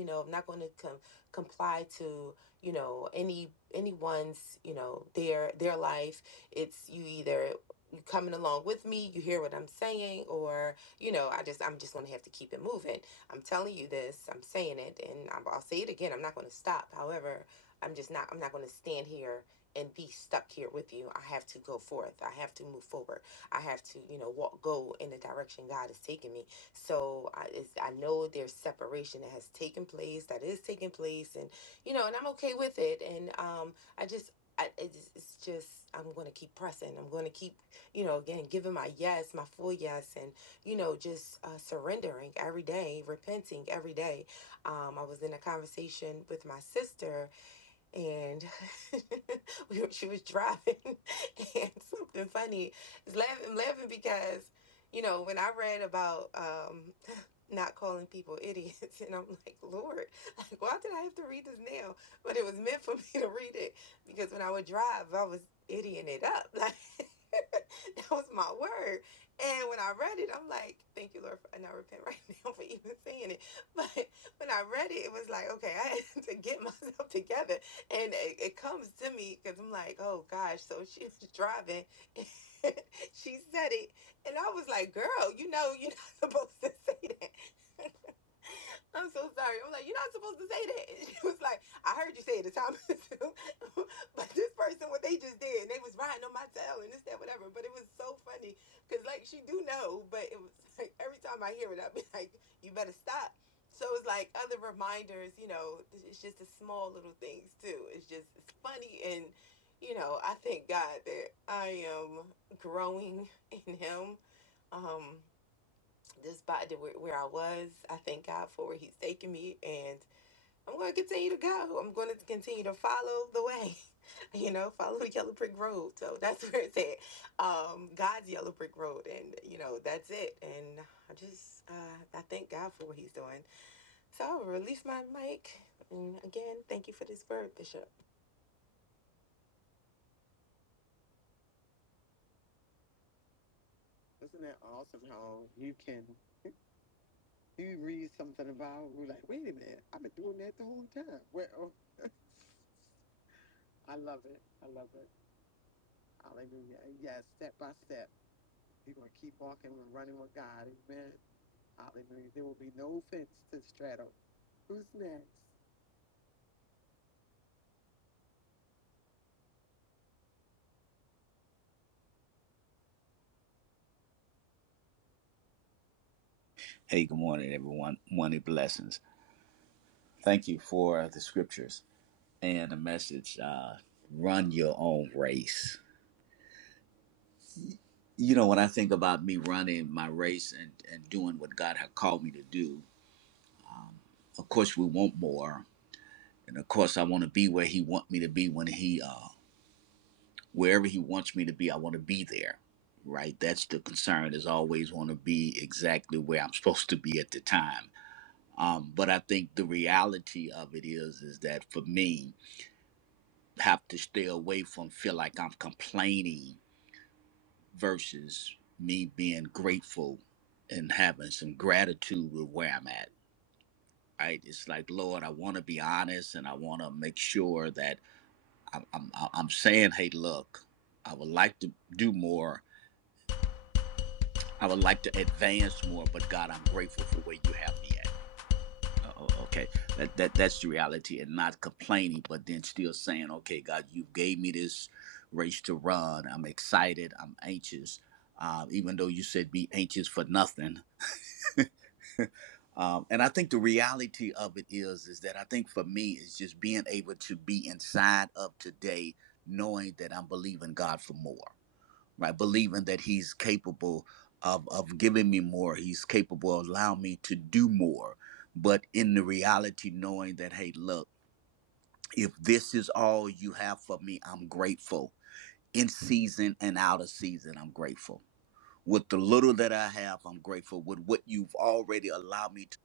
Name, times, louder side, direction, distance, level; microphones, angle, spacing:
voice 1, 0.0-7.6 7.9-19.4 19.7-34.3 34.6-87.5 87.8-88.1 88.4-100.5 100.8-102.3 102.6-103.3 103.7-108.3 108.6-109.5 109.8-112.3 112.6-114.2 114.7-115.2 116.2-120.2 120.7-137.9, left 4 dB, 30° left, 1.4 m, -39 dB
voice 2, 144.2-146.2 146.4-146.6 147.6-155.2 156.2-158.1 158.8-161.2 161.8-164.2 164.5-165.6, left 3 dB, 50° left, 2.7 m, -48 dB
voice 3, 176.6-179.0 180.2-181.8 182.4-183.8 184.1-185.8 186.5-186.7 187.5-187.8 188.2-192.8 193.7-194.0 194.3-195.6 196.1-199.3 200.5-202.6 203.0-212.7 213.6-216.6 216.9-217.0 217.7-220.2 220.7-223.1 224.2-228.0 228.7-230.4 231.0-232.6 234.6-238.1 239.0-248.0 248.4-251.7 252.0-259.1 259.5-261.5 262.2-271.0 272.1-278.2 278.9-282.8, right 14 dB, 65° right, 0.9 m, -32 dB
sound 1, 233.3-240.7, left 10 dB, 75° left, 1.2 m, -32 dB
omnidirectional pair, 1.5 m